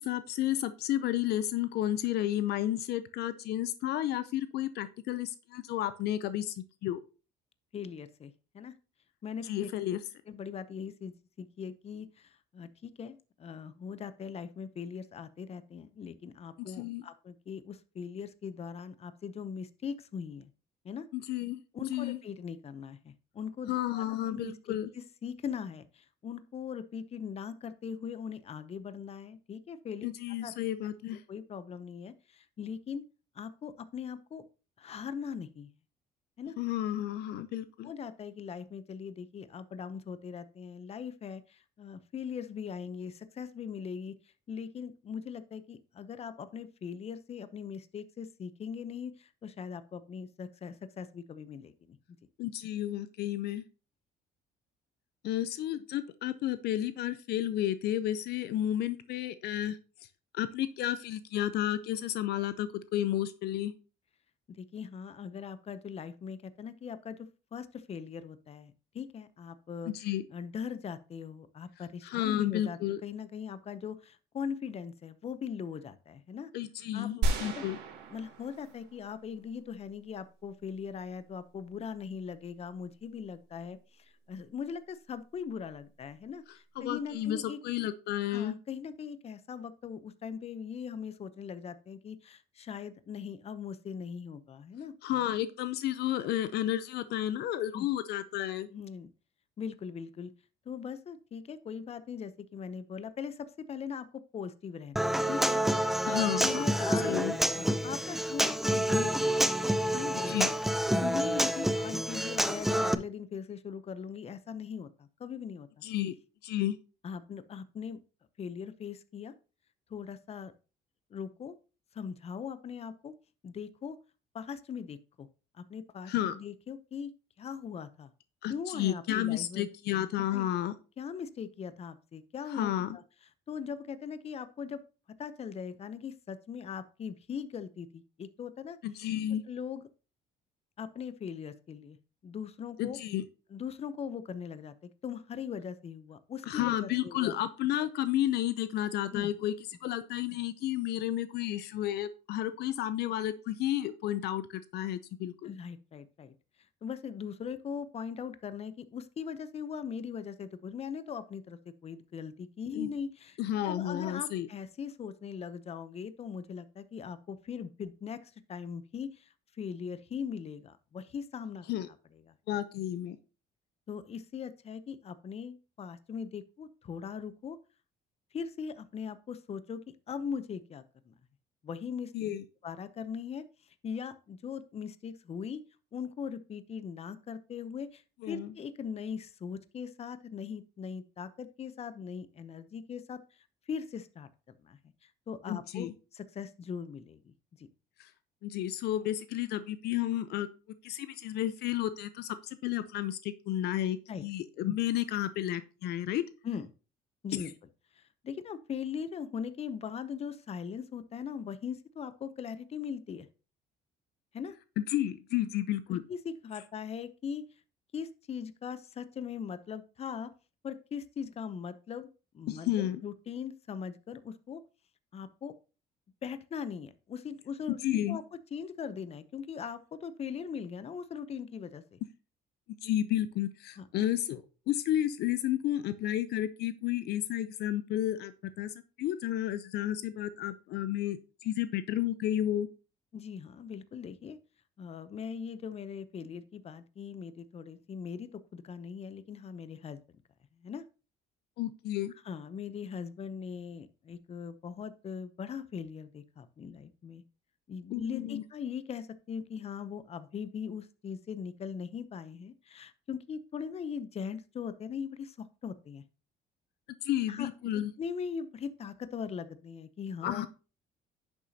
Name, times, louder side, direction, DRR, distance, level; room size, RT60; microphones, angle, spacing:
voice 1, 0.0-6.5 6.8-7.0 9.4-10.0 16.6-17.0 21.1-21.6 21.9-22.2 23.7-24.9 30.0-31.2 36.6-37.9 52.4-53.6 55.2-59.8 60.3-63.7 69.9-70.2 72.0-73.0 76.5-77.8 86.8-88.5 95.0-98.7 106.1-106.7 107.0-107.4 110.2-110.5 115.8-116.2 116.4-116.8 126.1-126.4 128.4-130.7 132.5-132.9 138.8-139.4 142.8-143.2 146.5-149.5 149.8-155.5 162.7-162.9 163.4-164.5 171.7-171.9 172.5-173.2 182.1-182.4 188.2-188.5 195.5-195.9 198.0-198.1 198.4-200.5 200.8-206.2 214.8-216.0 222.5-223.0 227.8-228.2 232.8-242.7 251.6-252.1 257.9-258.4 267.0-267.9 270.2-270.5, left 12 dB, 75° left, 13 dB, 0.6 m, -32 dB
voice 2, 7.7-8.7 9.2-9.7 10.3-20.5 20.8-21.1 21.7-24.0 24.3-30.1 30.4-30.5 31.1-33.0 33.3-34.4 34.8-35.7 36.4-36.6 37.8-44.1 44.5-51.7 64.6-67.2 67.5-69.9 70.3-76.5 76.9-77.3 77.6-77.7 78.1-87.6 88.3-94.9 97.7-97.9 98.7-99.1 99.6-100.3 100.7-107.3 107.5-109.4 109.8-110.5 111.0-115.8 117.0-118.0 118.4-119.3 119.9-120.5 121.1-121.5 121.9-123.1 123.4-124.0 124.3-125.3 125.6-127.1 127.4-128.1 128.5-129.7 130.3-130.5 131.0-133.0 133.5-134.8 135.2-138.8 139.5-139.8 140.8-142.0 142.2-143.0 143.5-144.7 145.0-147.3 149.1-149.3 155.4-156.4 156.8-163.4 163.6-169.3 169.6-171.7 173.9-177.6 178.3-181.1 181.6-182.1 182.6-183.4 183.8-185.6 185.9-193.2 193.7-194.3 194.6-197.3 197.6-197.7 204.1-204.2 206.4-206.7 207.2-207.5 208.0-213.3 214.3-214.6 215.9-217.4 217.9-220.3 220.6-222.1 222.3-224.6 225.1-225.5 226.2-227.8 228.1-228.2 228.5-232.0 233.8-233.9 243.1-244.4 244.8-250.0 250.6-250.8 252.2-257.2 257.7-266.0 267.3-267.5 267.7-270.4, left 7 dB, 35° left, 14 dB, 0.7 m, -40 dB
sound 1, 77.2-79.2 79.5-79.6, right 3 dB, 80° right, 2.1 m, -33 dB
Human voice / Acoustic guitar, 105.0-112.9, equal, ahead, 0.5 m, -28 dB
10.0 x 7.2 x 2.8 m, 0.33 s
cardioid pair, 110°, 17 cm